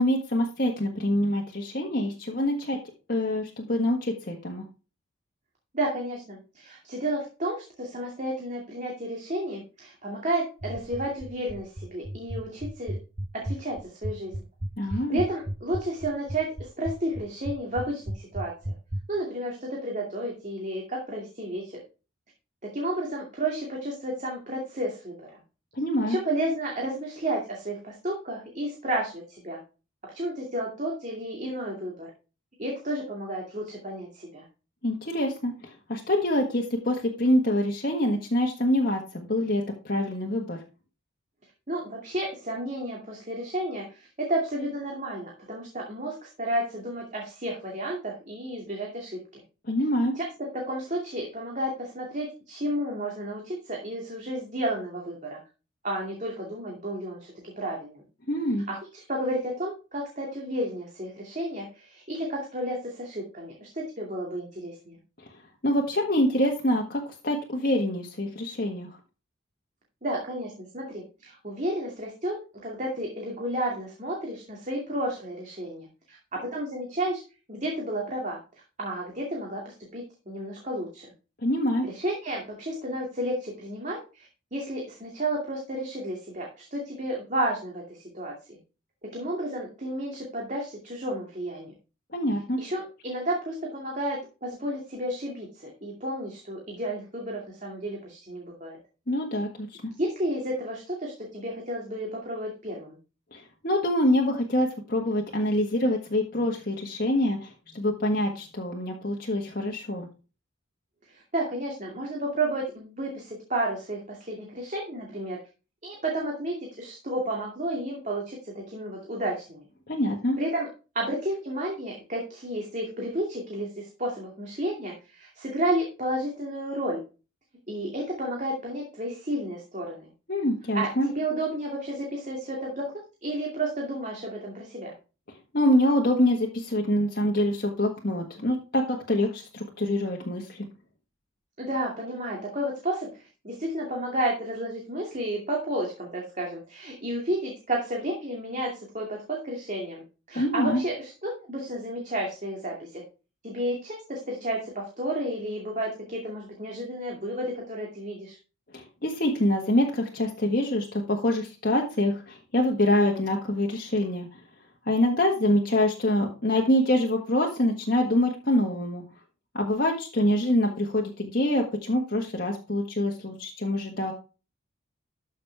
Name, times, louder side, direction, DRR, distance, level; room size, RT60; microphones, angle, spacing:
voice 1, 0.0-2.8 3.1-4.6 14.8-15.2 25.7-26.2 34.8-40.6 49.7-50.1 58.3-58.6 65.6-68.9 81.4-81.9 92.1-92.6 99.1-99.7 103.3-110.1 119.9-120.4 130.3-131.1 135.5-140.6 150.3-150.8 158.7-164.3 164.9-169.0 169.5-174.1, left 1 dB, 45° left, 0 dB, 1.5 m, -25 dB
voice 2, 5.7-12.9 13.3-14.3 14.9-18.7 19.1-21.8 22.6-25.4 26.0-29.6 30.1-32.1 32.6-34.4 41.7-49.4 50.2-50.3 50.5-55.4 55.8-58.0 58.7-65.0 70.0-77.2 77.5-78.4 78.8-81.1 81.9-88.6 89.1-91.7 92.6-98.8 100.0-103.0 111.1-115.4 115.8-119.6 120.4-120.7 120.9-127.0 127.7-130.1 130.7-132.9 133.2-134.9 141.6-150.0 150.3-153.0 153.4-158.4, right 1 dB, 35° right, -1 dB, 2.4 m, -32 dB
sound 1, 10.6-19.0, right 1 dB, 20° right, 0.6 m, -33 dB
13.0 x 6.4 x 3.5 m, 0.32 s
head